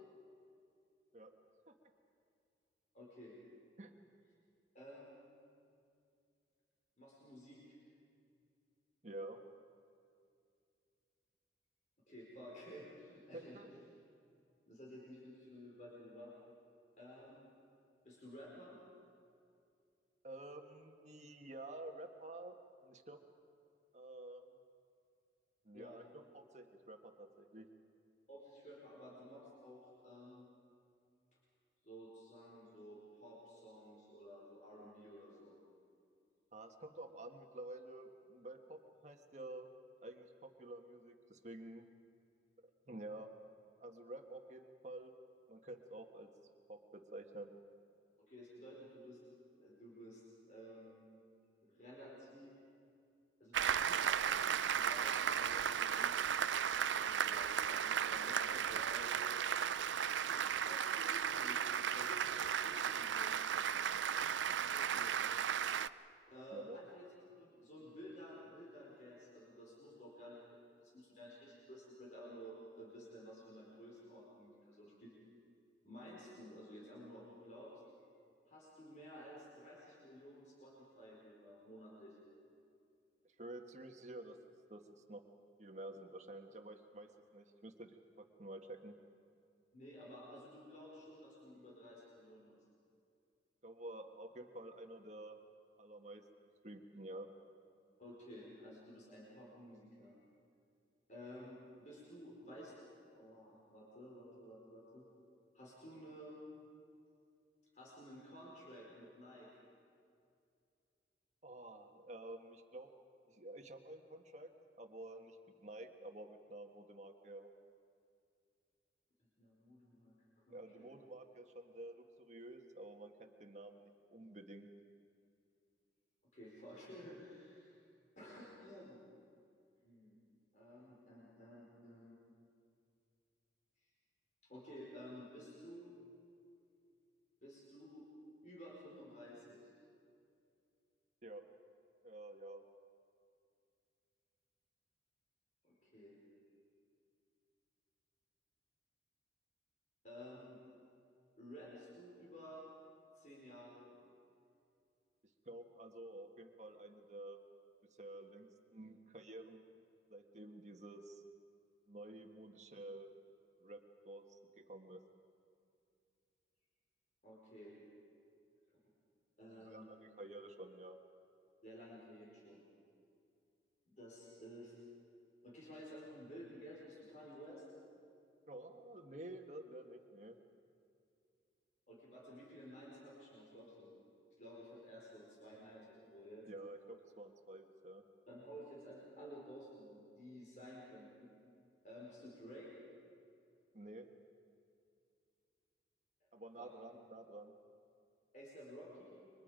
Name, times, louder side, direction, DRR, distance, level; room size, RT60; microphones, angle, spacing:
voice 1, 2.9-3.4 4.7-5.2 7.0-7.8 12.1-13.6 14.7-16.3 17.0-17.5 18.0-18.8 25.7-26.0 28.3-30.5 31.8-35.5 48.2-49.2 49.6-50.2 50.5-51.1 51.6-52.5 53.4-56.2 56.8-59.1 60.0-61.6 61.9-63.4 64.4-65.1 66.3-67.1 67.4-75.1 75.8-77.7 78.5-82.2 89.7-92.6 98.0-100.1 101.1-102.7 103.1-105.1 105.5-106.3 107.7-109.5 119.4-120.9 126.3-127.7 128.2-129.0 129.8-130.2 130.5-132.2 134.4-135.9 137.4-138.1 138.4-139.7 145.6-146.1 150.0-150.6 151.4-152.7 153.1-153.9 167.2-167.8 168.7-168.8 169.4-169.9 171.6-172.6 173.9-174.7 175.4-177.6 181.9-183.9 184.4-186.5 188.3-191.3 191.8-192.7 196.2-196.3 196.6-196.7 198.3-199.1, equal, 40° left, -5 dB, 4.9 m, -54 dB
voice 2, 9.0-9.4 13.3-13.7 20.2-23.2 23.9-24.4 25.6-27.7 36.5-39.7 40.0-41.8 42.9-43.3 43.8-45.1 45.5-46.3 46.7-47.5 66.5-66.8 83.4-84.4 84.7-84.8 85.1-85.2 85.6-88.9 93.6-95.4 95.8-96.2 96.6-97.3 111.4-112.9 113.3-114.5 114.8-117.5 120.5-124.7 141.2-141.4 142.0-142.6 155.4-157.4 158.0-159.7 160.1-161.2 161.9-163.1 163.6-164.2 164.6-165.0 169.4-171.0 178.5-180.4 186.5-188.0 193.7-194.1 196.3-197.5, right 1 dB, 40° right, 5 dB, 1.5 m, -51 dB
Applause, 53.5-65.9, right 8 dB, 90° right, 0.5 m, -35 dB
30.0 x 24.5 x 5.2 m, 2.4 s
head